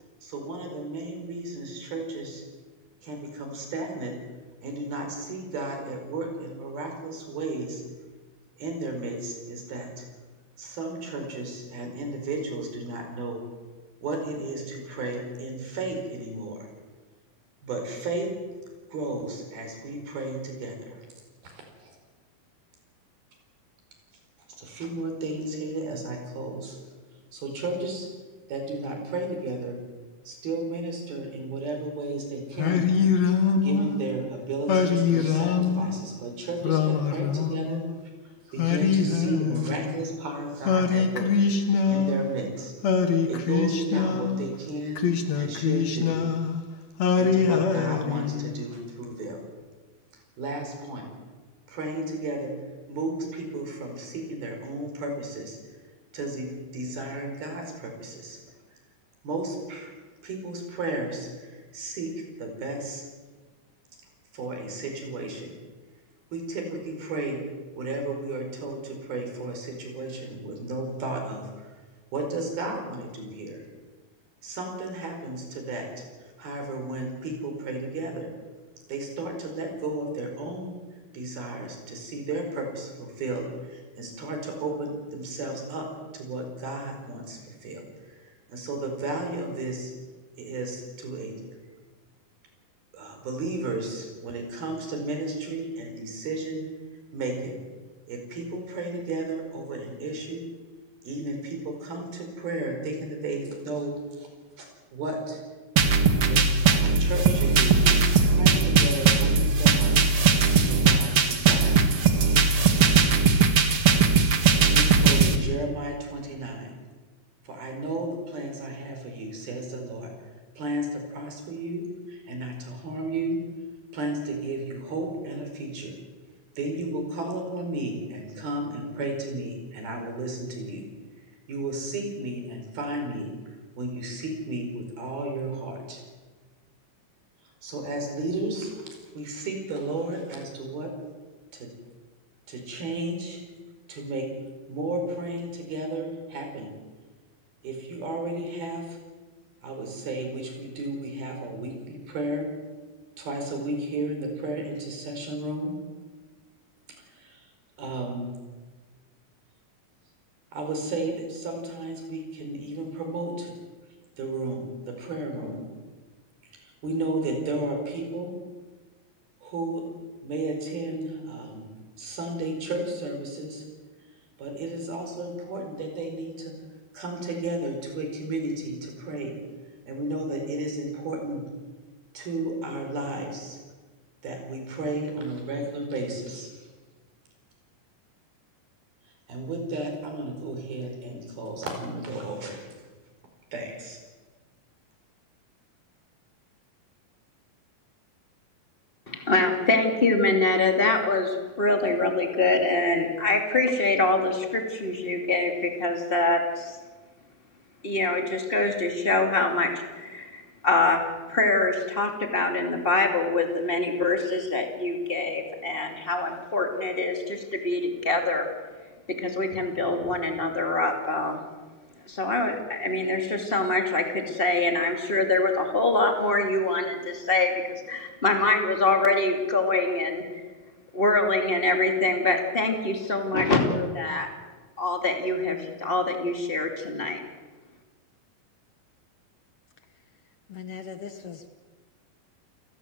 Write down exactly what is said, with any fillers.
So, one of the main reasons churches can become stagnant and do not see God at work in miraculous ways in their midst is that some churches and individuals do not know what it is to pray in faith anymore. But faith grows as we pray together. Just a few more things here as I close. So churches that do not pray together still minister in whatever ways they can, given their ability to do sacrifices. But churches that pray together begin to see the miraculous power of God at work in their midst. They go down what they can Krishna, and Krishna, Hare what God wants to do through them. Last point, praying together moves people from seeking their own purposes to desiring God's purposes. Most people's prayers seek the best for a situation. We typically pray whatever we are told to pray for a situation with no thought of, what does God want to do here? Something happens to that, however, when people pray together. They start to let go of their own desires to see their purpose fulfilled and start to open themselves up to what God wants fulfilled. And so the value of this is to a uh, believers when it comes to ministry and decision making. If people pray together over an issue, even if people come to prayer thinking that they know what the church should do, praying together over Jeremiah twenty-nine. For I know the plans I have for you, says the Lord, plans to prosper you and not to harm you, plans to give you hope and a future. Then you will call upon me and come and pray to me, and I will listen to you. You will seek me and find me when you seek me with all your heart. So as leaders, we seek the Lord as to what to, to change, to make more praying together happen. If you already have, I would say, which we do, we have a weekly prayer twice a week here in the prayer intercession room. Um, I would say that sometimes we can even promote the room, the prayer room. We know that there are people who may attend um, Sunday church services, but it is also important that they need to come together to a community to pray. And we know that it is important to our lives that we pray on a regular basis. And with that, I'm going to go ahead and close. I'm going to go over. Thanks. Well, thank you, Minetta. That was really, really good. And I appreciate all the scriptures you gave, because that's, you know, it just goes to show how much uh, prayer is talked about in the Bible with the many verses that you gave, and how important it is just to be together, because we can build one another up. Um, so, I, I mean, there's just so much I could say, and I'm sure there was a whole lot more you wanted to say, because my mind was already going and whirling and everything. But thank you so much for that, all that you have, all that you shared tonight. Minetta, this was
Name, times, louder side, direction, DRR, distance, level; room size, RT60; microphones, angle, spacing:
voice 1, 0.2-2.4 3.0-4.1 4.6-7.8 8.6-10.1 10.6-13.4 14.0-16.7 17.6-18.3 18.9-21.0 21.4-21.9 24.6-26.8 27.3-28.1 28.5-29.8 30.3-32.9 33.6-37.8 38.5-41.3 41.9-42.7 43.3-45.0 45.3-46.2 47.1-49.4 50.4-51.1 51.7-52.6 52.9-55.6 56.1-58.4 59.2-59.9 60.2-62.1 62.4-63.1 64.3-65.6 66.3-67.4 67.8-71.5 72.1-73.6 74.4-76.0 76.4-78.3 78.9-80.8 81.1-85.9 86.1-89.9 90.4-91.3 92.9-96.6 97.1-97.6 98.1-100.5 101.1-104.3 104.6-104.7 104.9-105.4 106.3-107.8 108.3-110.1 110.6-112.3 114.7-116.8 117.5-120.1 120.6-123.4 123.9-126.0 126.6-130.8 131.5-133.3 133.8-136.0 137.6-140.9 141.5-141.7 142.5-143.4 143.9-144.3 144.7-146.7 147.6-149.0 149.6-152.4 153.2-155.8 157.1-157.5 157.8-158.3 160.5-163.6 164.2-165.7 166.5-168.3 169.4-169.9 170.2-171.7 172.0-173.6 174.4-176.6 176.9-179.4 179.9-181.4 182.2-183.6 184.2-186.7 189.3-192.6 193.5-194.0, right 2 dB, 85° right, 3 dB, 6.8 m, -33 dB
Singing, 32.6-34.0 34.7-36.0 36.6-37.9 38.6-40.1 40.7-42.4 42.8-44.5 45.0-46.6 47.0-48.6, left 6 dB, 55° left, 2.6 m, -24 dB
sound 1, 105.8-115.4, right 5 dB, 45° right, 2.1 m, -20 dB
voice 2, 199.1-206.8 207.8-211.0 211.3-218.5 219.1-221.4 222.1-230.2 230.9-234.3 234.8-237.2, left 2 dB, 15° left, 4 dB, 2.3 m, -24 dB
voice 3, 240.5-241.5, left 7 dB, 70° left, 9 dB, 1.4 m, -39 dB
29.0 x 17.5 x 8.0 m, 1.3 s
omnidirectional pair, 4.2 m